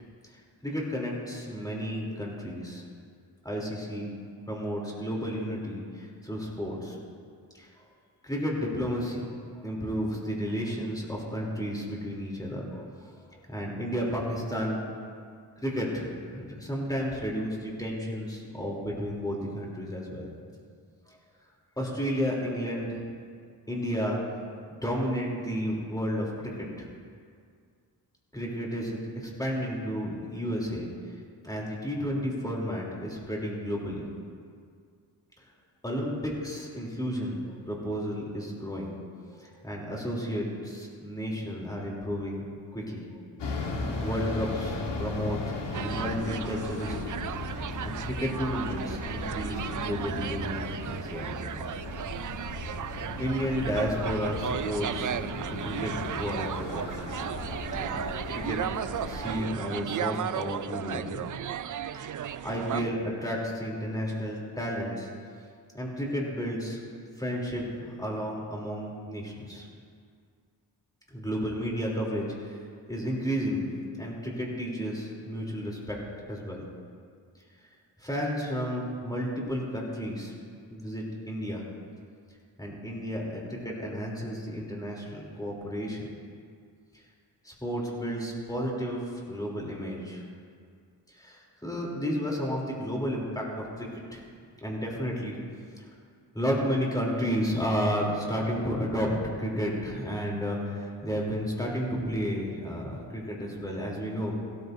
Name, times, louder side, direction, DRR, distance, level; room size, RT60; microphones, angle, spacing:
voice 1, 0.6-2.8 3.4-4.1 4.5-7.0 7.5-7.8 8.2-14.8 15.6-20.3 21.1-21.2 21.8-23.0 23.7-24.2 24.7-26.8 28.3-30.9 31.4-34.0 35.8-37.4 37.7-38.9 39.3-42.4 42.7-43.0 44.0-47.1 47.8-51.3 53.2-55.9 56.2-56.9 57.7-58.0 58.3-58.6 59.1-61.2 61.9-62.0 62.4-65.1 65.7-66.8 67.2-69.7 71.1-73.7 74.0-76.0 76.3-76.6 78.0-80.3 80.7-81.6 82.6-86.1 87.4-90.2 91.1-94.2 94.6-95.4 95.8-95.9 96.3-99.1 99.4-104.4, equal, 10° left, -3 dB, 3.4 m, -32 dB
sound 1, 43.4-59.5, left 3 dB, 85° left, 1.6 m, -36 dB
sound 2, 45.7-62.9, right 9 dB, 50° right, 0.4 m, -35 dB
16.0 x 13.5 x 2.7 m, 2.2 s
cardioid pair, 65°, 42 cm